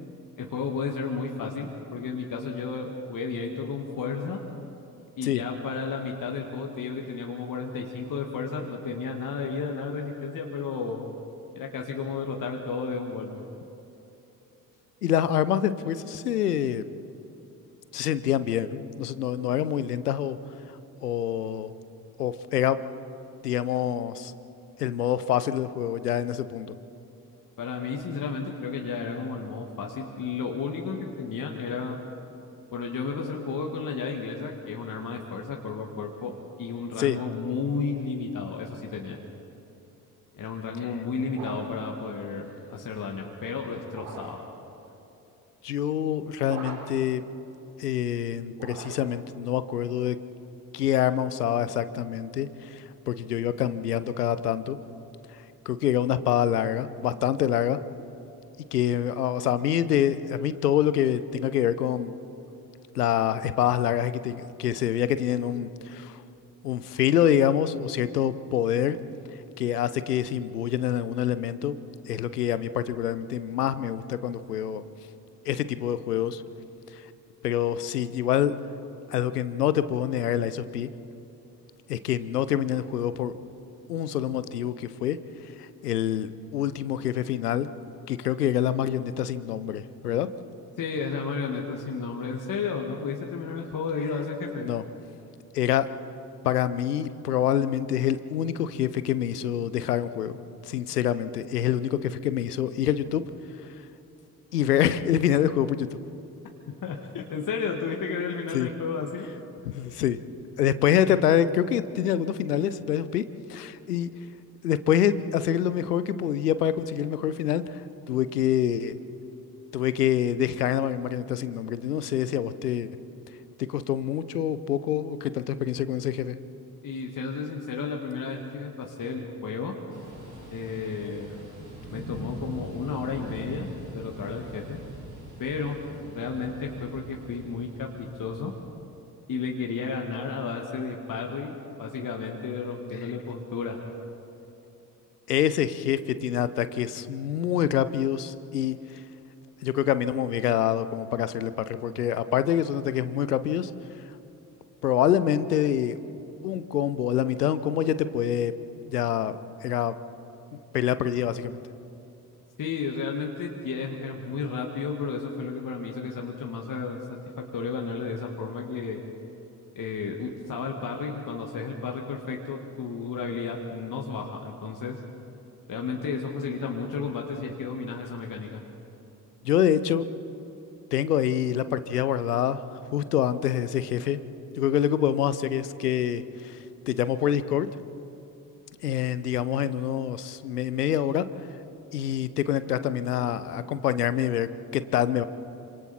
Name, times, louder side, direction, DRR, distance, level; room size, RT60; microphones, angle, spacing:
voice 1, 0.4-4.4 5.2-11.0 11.5-13.4 27.6-32.0 32.7-39.2 40.3-44.4 90.8-94.7 106.8-109.3 126.8-129.8 130.5-131.4 131.9-133.7 133.9-134.8 135.4-135.8 136.1-138.5 139.3-143.8 162.6-167.0 167.5-169.0 169.8-175.0 175.7-178.6, left 5 dB, 45° left, 1 dB, 2.0 m, -32 dB
voice 2, 15.0-16.8 17.9-20.4 21.0-21.7 22.2-22.8 23.4-24.3 24.8-26.7 37.0-37.2 45.6-47.2 47.8-50.2 50.7-54.8 55.3-57.8 58.7-62.1 62.9-66.2 66.6-69.0 69.6-71.7 72.1-74.8 75.4-76.4 77.4-78.5 79.1-80.9 81.9-83.3 83.9-85.2 85.6-87.7 88.1-90.3 94.6-94.8 95.5-95.9 96.4-100.3 100.6-103.2 104.5-105.9 108.5-108.7 109.7-110.2 110.6-113.2 113.5-114.1 114.6-119.0 119.7-122.9 123.7-126.4 145.3-148.8 149.6-153.7 154.8-156.0 156.4-158.5 158.9-159.4 159.6-159.9 160.7-161.5 179.4-180.1 180.9-182.6 182.9-184.2 184.6-186.6 186.9-187.7 188.8-191.3 191.9-195.2, left 10 dB, 85° left, 14 dB, 0.7 m, -26 dB
sound 1, 41.3-41.9 43.9-44.5 46.4-47.1 48.5-49.3, right 4 dB, 65° right, 3.0 m, -40 dB
Thunder / Rain, 129.9-138.7, equal, 85° right, 5.9 m, -42 dB
27.5 x 26.0 x 4.3 m, 2.8 s
figure-of-eight pair, 45°, 46 cm